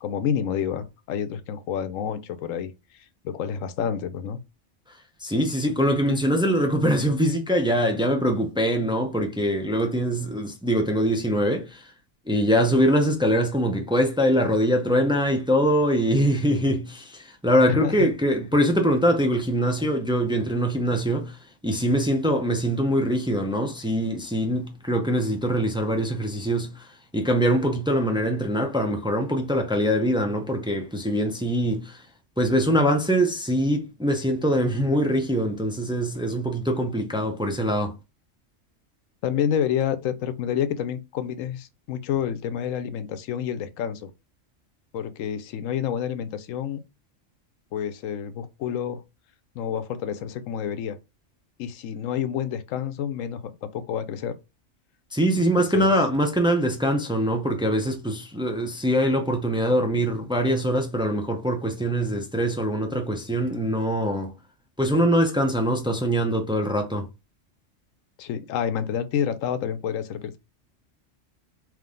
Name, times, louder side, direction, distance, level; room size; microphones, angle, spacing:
voice 1, 0.0-4.4 17.7-18.1 39.2-44.1 44.9-46.8 47.7-49.0 49.5-51.0 51.6-54.4 55.3-55.9 68.2-70.4, left 8 dB, 85° left, 1.0 m, -29 dB
voice 2, 5.2-11.8 12.3-21.4 21.6-26.7 27.1-32.0 32.4-37.9 55.1-64.3 64.8-67.1, equal, 10° right, 0.3 m, -23 dB
3.6 x 3.0 x 3.7 m
omnidirectional pair, 1.3 m